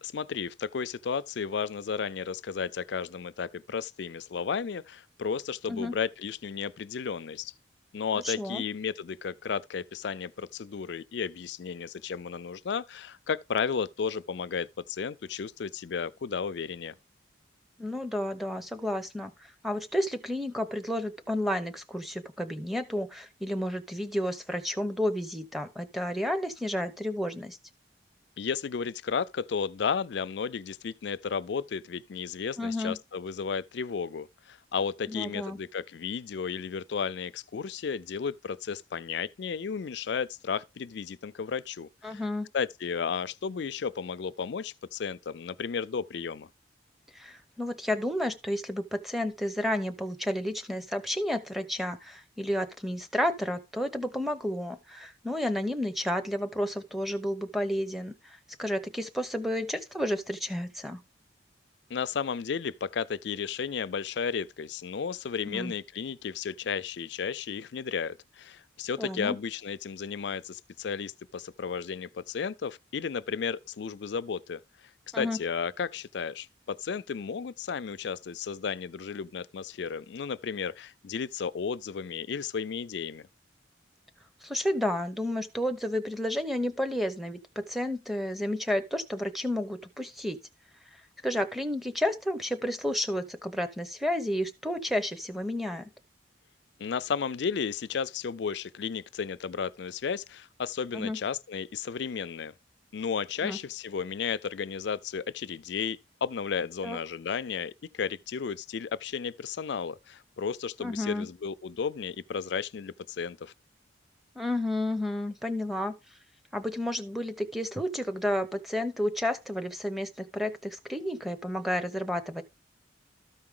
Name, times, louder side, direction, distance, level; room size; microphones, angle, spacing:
voice 1, 0.0-7.5 7.9-16.9 28.4-42.2 42.5-46.5 61.9-74.6 75.2-83.3 96.8-102.5 102.9-113.5, left 6 dB, 65° left, 0.4 m, -33 dB
voice 2, 8.1-8.6 17.8-19.3 19.6-27.6 32.6-33.0 35.1-35.6 42.0-42.5 47.1-61.0 65.5-65.7 69.0-69.4 75.1-75.4 84.4-90.4 91.2-95.9 100.9-101.2 103.4-103.6 106.8-107.0 110.8-111.3 114.4-115.9 116.5-122.4, left 1 dB, ahead, 0.8 m, -31 dB
13.5 x 4.8 x 3.7 m
head